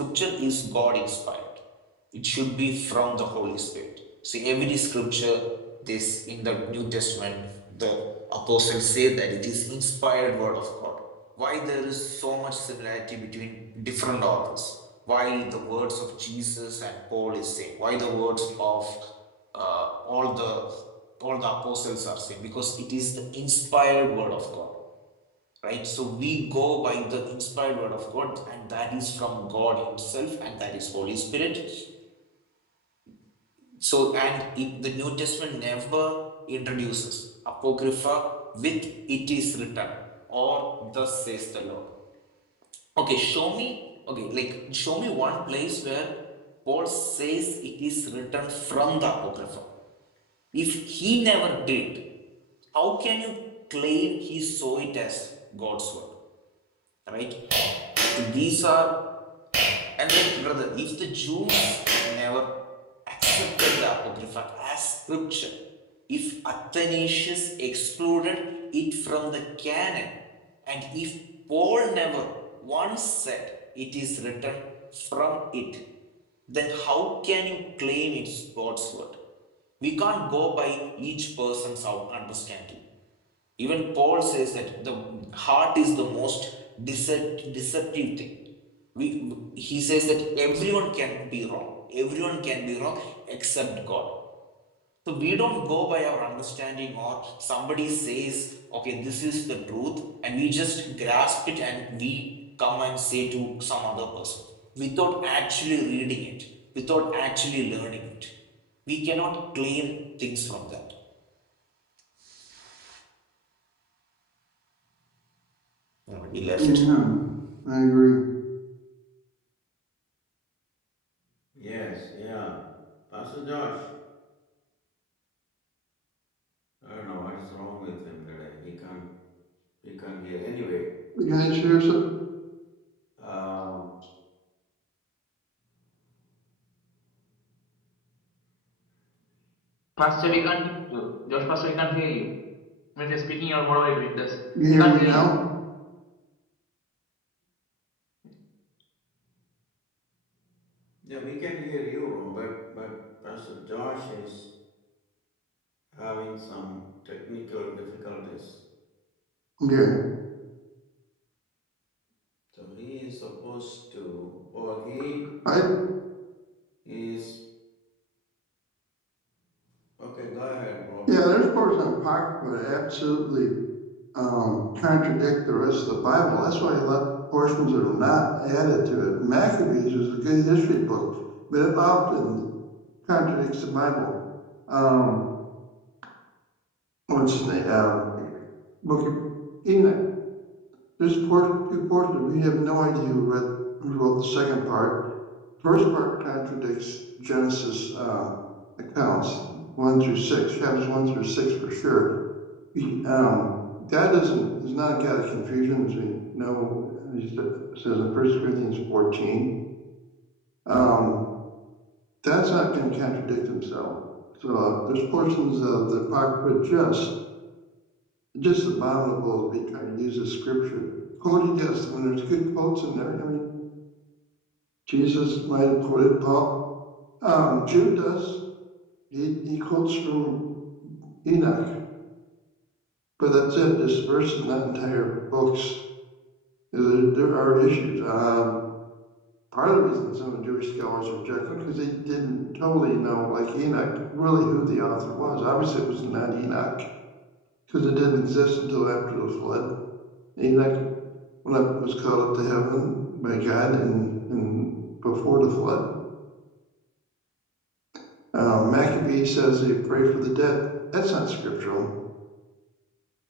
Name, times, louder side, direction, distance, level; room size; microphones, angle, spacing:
voice 1, 0.0-1.5 2.1-3.9 4.2-5.4 5.8-8.0 8.3-11.0 11.4-14.8 15.1-19.1 19.5-20.8 21.2-24.7 25.6-31.9 33.8-36.2 36.5-37.2 37.6-38.2 38.5-38.7 39.1-39.9 40.3-41.8 43.0-43.7 44.1-46.1 46.7-49.7 50.5-51.9 52.7-53.3 53.7-56.1 57.1-57.3 58.2-58.9 60.0-62.5 63.1-65.5 66.1-68.4 68.7-70.1 70.7-71.1 71.5-72.3 72.6-73.4 73.8-74.6 74.9-75.8 76.5-79.1 79.8-82.7 83.6-88.3 89.0-94.1 95.1-99.9 100.2-102.2 102.6-104.4 104.8-106.3 106.8-108.3 108.9-109.9 110.2-110.8 112.3-113.0 116.1-116.8, right 3 dB, 45° right, 0.4 m, -27 dB
sound 1, 57.5-58.3 59.5-59.8 60.1-60.4 61.5-62.2 63.2-63.8, right 2 dB, 70° right, 1.0 m, -23 dB
voice 2, 116.6-117.2 117.6-118.2 131.2-132.2 144.5-145.3 159.6-160.0 165.5-165.7 171.1-173.5 174.1-177.0 177.3-181.0 181.5-182.4 183.1-184.1 184.7-185.2 187.1-188.3 188.8-189.2 189.6-190.0 191.0-193.4 193.8-194.9 195.6-198.3 198.9-202.0 202.7-203.5 203.8-209.5 210.7-211.2 212.2-213.9 214.4-217.1 218.3-220.9 221.2-223.5 224.9-226.4 227.2-228.4 229.1-230.3 230.8-231.0 231.2-231.6 233.2-235.8 236.7-238.5 239.5-243.9 244.1-246.7 247.7-249.7 250.4-251.0 251.4-254.7 255.0-255.8 258.3-260.6 260.9-261.9, right 2 dB, 90° right, 0.7 m, -23 dB
voice 3, 121.5-122.6 123.1-123.9 126.8-129.0 129.8-130.9 133.2-133.8 140.2-140.4 151.0-152.9 153.2-154.5 155.9-158.6 162.6-165.2 166.8-167.4 170.0-171.1, left 1 dB, 55° left, 0.8 m, -36 dB
voice 4, 140.0-140.6 140.9-142.3 143.0-144.4 144.7-145.3, left 3 dB, 80° left, 0.5 m, -25 dB
6.2 x 2.1 x 2.3 m
head